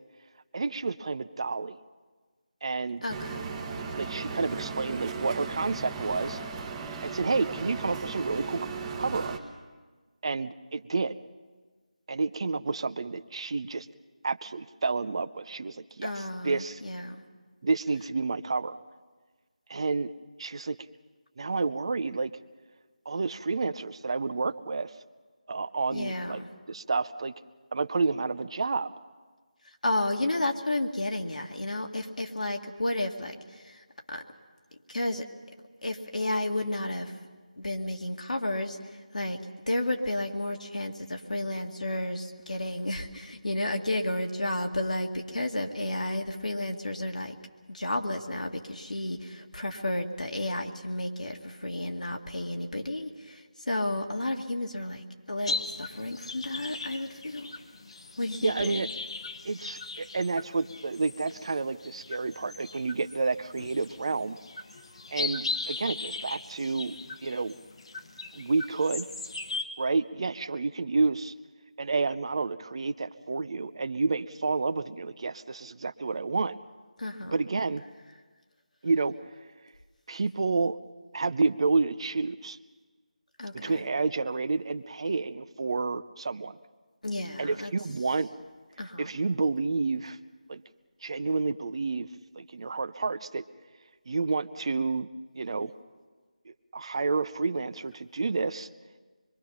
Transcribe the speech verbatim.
I think she was playing with Dolly, and okay. like she kind of explained like what her concept was, and said, "Hey, can you come up with some really cool cover art?" And it did, and it came up with something that she just absolutely fell in love with. She was like, "Yes, uh, this, yeah. this needs to be my cover." And she's like, "Now I worry, like all those freelancers that I would work with uh, on yeah. like this stuff, like, am I putting them out of a job?" Oh, you know, that's what I'm getting at. You know, if, if like, what if, like, because uh, if A I would not have been making covers, like, there would be, like, more chances of freelancers getting, you know, a gig or a job. But, like, because of A I, the freelancers are, like, jobless now because she preferred the A I to make it for free and not pay anybody. So a lot of humans are, like, a little suffering from that, I would feel. What do you yeah, think? I mean... It, It's, and that's what, like, that's kind of like the scary part, like when you get into that creative realm. And again, it goes back to, you know, we could, right? Yeah, sure, you can use an A I model to create that for you, and you may fall in love with it, and you're like, yes, this is exactly what I want. Uh-huh. But again, you know, people have the ability to choose okay. between A I generated and paying for someone. Yeah. And if that's... you want... Uh-huh. If you believe, like, genuinely believe, like, in your heart of hearts that you want to, you know, hire a freelancer to do this,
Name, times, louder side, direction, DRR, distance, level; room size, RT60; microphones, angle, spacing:
voice 1, 0.5-1.8 2.6-3.1 4.0-6.4 7.0-8.7 9.0-9.4 10.2-11.1 12.1-13.9 14.2-16.8 17.6-18.8 19.7-20.1 20.4-20.8 21.4-22.3 23.1-24.9 25.5-26.4 26.7-27.3 27.7-28.9 58.4-58.9 59.4-64.4 65.1-67.0 67.2-67.5 68.3-69.1 69.8-71.3 71.8-76.6 77.2-77.8 78.8-79.2 80.1-80.8 81.1-82.6 83.5-86.6 87.4-88.3 89.0-90.2 90.5-90.6 91.0-92.1 92.4-93.4 94.1-95.1 95.3-95.7 96.5-98.7, right 4 dB, 45° right, 12 dB, 0.6 m, -29 dB
voice 2, 3.0-3.4 16.0-17.2 25.9-26.5 29.8-33.3 33.6-34.2 34.9-35.2 35.8-37.1 37.6-38.8 39.1-39.4 39.7-47.3 47.7-57.5 58.2-58.9 77.0-77.3 83.4-83.9 87.0-87.7 88.8-89.1, left 1 dB, 70° left, 3 dB, 2.2 m, -32 dB
sound 1, 3.1-9.4, right 4 dB, 10° right, 1.2 m, -36 dB
sound 2, 55.4-69.6, left 3 dB, 45° left, 1.2 m, -38 dB
24.5 x 23.0 x 5.7 m, 1.4 s
figure-of-eight pair, 160°, 4 cm